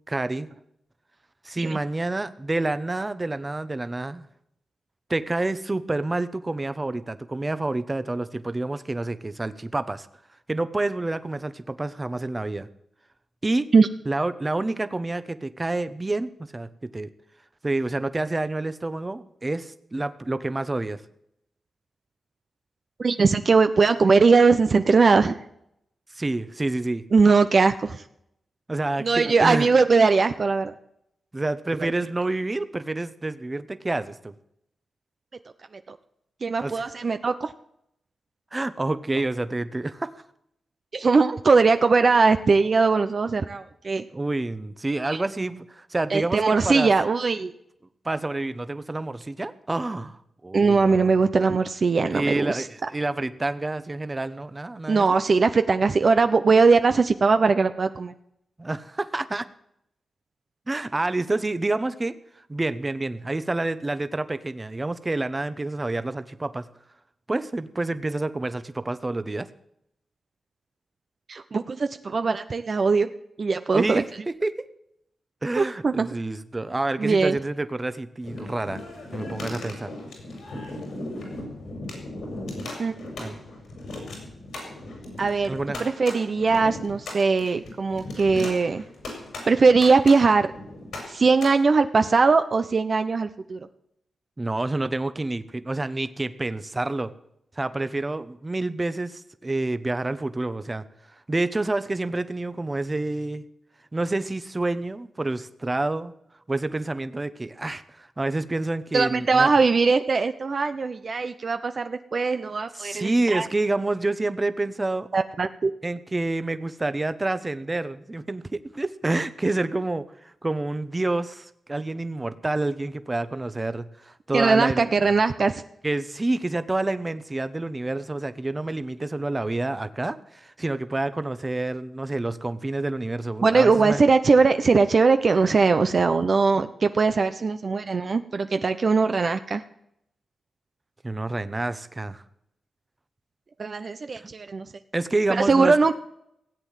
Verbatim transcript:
Cari, si Dime. mañana de la nada, de la nada, de la nada, te cae súper mal tu comida favorita, tu comida favorita de todos los tiempos, digamos que no sé qué, salchipapas, que no puedes volver a comer salchipapas jamás en la vida. Y la, u- la única comida que te cae bien, o sea, que te, te- o sea, no te hace daño al estómago, es la- lo que más odias. Uy, no sé qué voy, voy a comer hígado sin sentir nada. Sí, sí, sí, sí. No, qué asco. O sea, No, que- yo, a mí me, me daría asco, la verdad. o sea, ¿prefieres no vivir? ¿Prefieres desvivirte? ¿Qué haces tú? Me toca, me toca. ¿Qué más O puedo sea, hacer? Me toco. ok, o sea, te, te- Podría comer a este hígado con los ojos cerrados. ¿Qué? Uy, sí, algo así. O sea, Este, digamos que para, morcilla, uy. para sobrevivir, ¿no te gusta la morcilla? Ah, uy, No, a mí no me no. gusta la morcilla, no me Y la, y gusta. la fritanga, así en general, ¿no? Nada, nada de No, eso. sí, la fritanga sí. Ahora vo- voy a odiar la salchipapa para que la pueda comer. Ah, listo, sí. Digamos que, bien, bien, bien. Ahí está la, le- la letra pequeña. Digamos que de la nada empiezas a odiar las salchipapas. Pues, eh, pues empiezas a comer salchipapas todos los días. Busco salchipapa barata y la odio. Y ya puedo comer salchipapa. Listo. A ver, ¿qué situación se Bien. te ocurre así ti- rara? Que me pongas a pensar. Mm, Al- A ver, ¿tú ¿Alguna? preferirías, no sé, como que... ¿Preferirías viajar cien años al pasado o cien años al futuro? No, eso no tengo que ni, o sea, ni que pensarlo. O sea, prefiero mil veces eh, viajar al futuro. O sea, de hecho, sabes que siempre he tenido como ese, no sé si sueño frustrado o ese pensamiento de que, ah, a veces pienso en que, Solamente vas a na- vivir este, estos años y ya, ¿y qué va a pasar después? No vas a poder sí, es evitar, que digamos, yo siempre he pensado la verdad. en que me gustaría trascender, ¿sí me entiendes? Que ser como, como un dios, alguien inmortal, alguien que pueda conocer Que toda la, renazca, que renazcas. que sí, que sea toda la inmensidad del universo, o sea, que yo no me limite solo a la vida acá, sino que pueda conocer, no sé, los confines del universo. Bueno, A veces igual me... sería chévere, sería chévere que, no sé, o sea, uno, ¿qué puede saber si uno se muere, no? Pero qué tal que uno renazca. Que uno renazca. Renacer sería chévere, no sé. Es que, Pero digamos, no seguro es... no.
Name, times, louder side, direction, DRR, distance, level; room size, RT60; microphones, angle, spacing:
voice 1, 0.1-0.5 1.4-4.2 5.1-10.1 10.5-12.7 13.4-13.7 14.1-17.1 17.6-21.0 26.1-27.0 28.7-30.1 31.3-34.3 36.6-36.8 38.5-40.1 44.1-46.9 48.0-51.1 52.1-55.1 58.6-59.5 60.7-62.1 62.5-66.7 67.3-69.5 73.7-74.0 74.4-74.7 75.4-78.8 79.1-79.9 83.2-83.4 85.5-85.8 94.4-97.1 97.6-100.8 101.3-103.4 103.9-106.1 106.5-109.5 112.7-115.1 115.8-124.9 125.8-134.0 141.0-142.2 144.9-145.7, right 2 dB, 25° right, 12 dB, 0.9 m, -28 dB
voice 2, 23.0-25.4 27.1-28.0 29.0-30.7 31.8-31.9 36.4-37.5 40.9-44.0 45.0-45.2 46.1-47.5 50.5-52.6 54.9-58.1 71.3-73.1 73.4-74.0 75.6-76.1 77.0-77.4 82.8-82.9 85.2-85.5 85.8-88.8 89.5-90.5 91.1-93.6 108.9-113.5 115.1-115.7 124.3-125.6 133.4-139.6 143.6-144.7 145.3-145.9, right 4 dB, 55° right, 9 dB, 0.7 m, -20 dB
sound 1, 78.2-91.5, left 2 dB, 85° left, 6.0 m, -37 dB
17.0 x 8.3 x 7.3 m, 0.76 s
cardioid pair, 75°, 0 cm